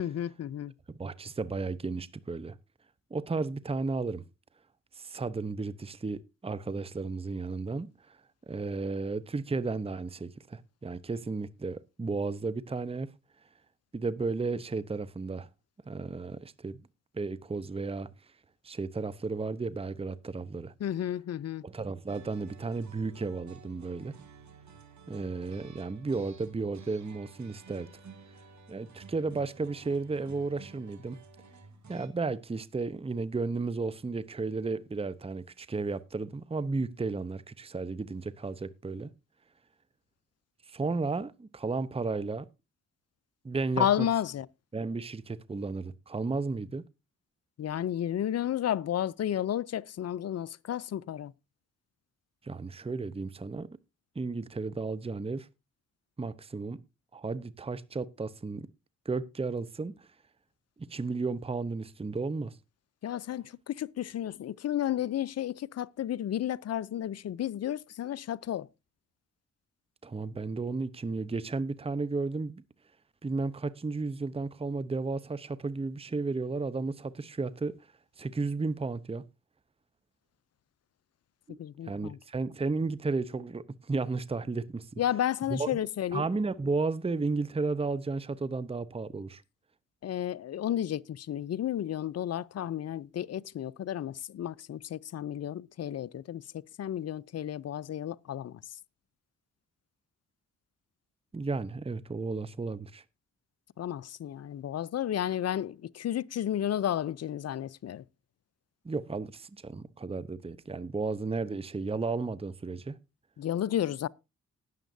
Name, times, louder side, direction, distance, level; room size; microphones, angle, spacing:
voice 1, 0.0-0.7 20.8-21.7 43.8-44.5 47.6-51.3 63.0-68.7 81.6-82.2 85.0-86.3 90.0-98.6 103.8-108.0 113.4-114.1, left 11 dB, 45° left, 0.6 m, -32 dB
voice 2, 0.9-2.6 3.1-4.2 4.9-8.2 8.5-13.1 13.9-15.5 15.9-16.8 17.1-18.1 18.6-20.7 21.6-24.1 25.1-27.9 28.7-31.2 31.9-39.1 40.7-42.5 43.4-44.1 44.7-46.8 52.4-53.7 54.2-55.5 56.2-56.8 57.1-58.7 59.0-60.1 60.8-62.6 70.0-72.6 73.2-77.7 78.2-79.2 81.5-81.6 81.8-85.0 85.5-85.8 86.1-89.4 101.3-103.0 108.8-113.0, right 3 dB, 15° right, 0.8 m, -33 dB
sound 1, 22.1-32.1, right 5 dB, 50° right, 2.0 m, -52 dB
19.0 x 7.3 x 2.7 m
hypercardioid pair, 45°, 36 cm